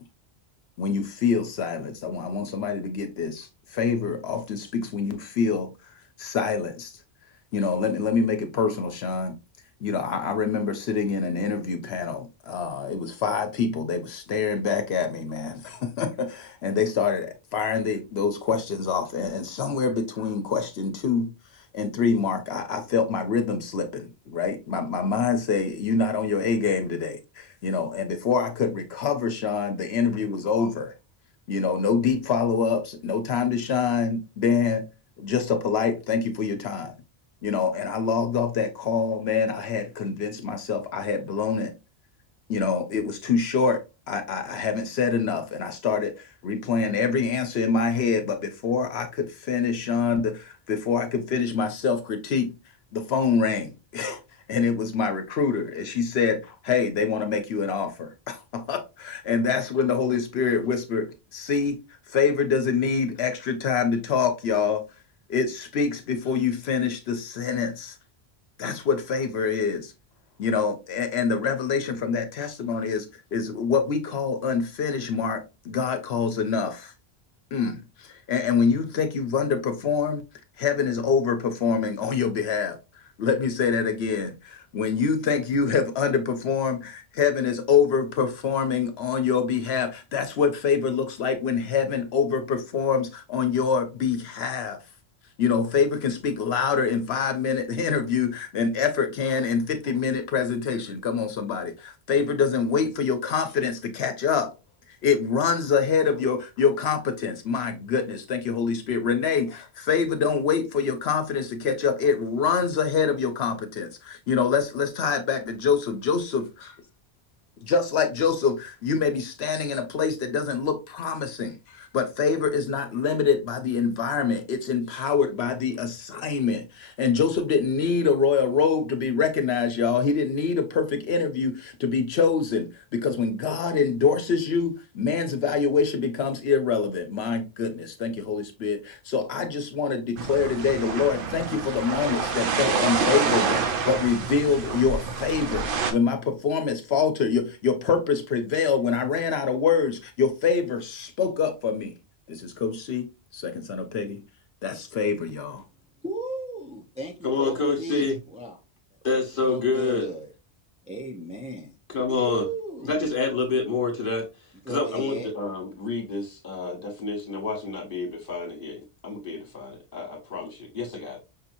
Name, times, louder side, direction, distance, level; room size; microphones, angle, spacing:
voice 1, 0.8-5.7 6.2-6.9 7.5-9.4 9.8-21.3 21.7-30.9 31.5-34.9 35.2-36.9 37.4-41.7 42.5-52.5 52.9-54.2 54.5-64.8 65.3-68.0 68.6-69.9 70.4-73.1 73.3-76.9 77.5-80.2 80.6-82.8 83.2-94.8 95.4-104.5 105.0-116.8 117.6-151.9 152.3-154.2 154.6-155.6, left 6 dB, 75° left, 0.9 m, -25 dB
sound 1, 140.2-145.9, right 5 dB, 60° right, 0.8 m, -27 dB
voice 2, 156.0-158.6 159.3-160.3 160.9-161.7 162.1-163.1 164.6-165.3, right 2 dB, 10° right, 0.6 m, -35 dB
voice 3, 157.2-158.2 159.0-160.1 161.9-162.5 162.8-164.3 164.7-171.2, left 4 dB, 55° left, 1.3 m, -28 dB
5.4 x 2.8 x 2.5 m
omnidirectional pair, 1.1 m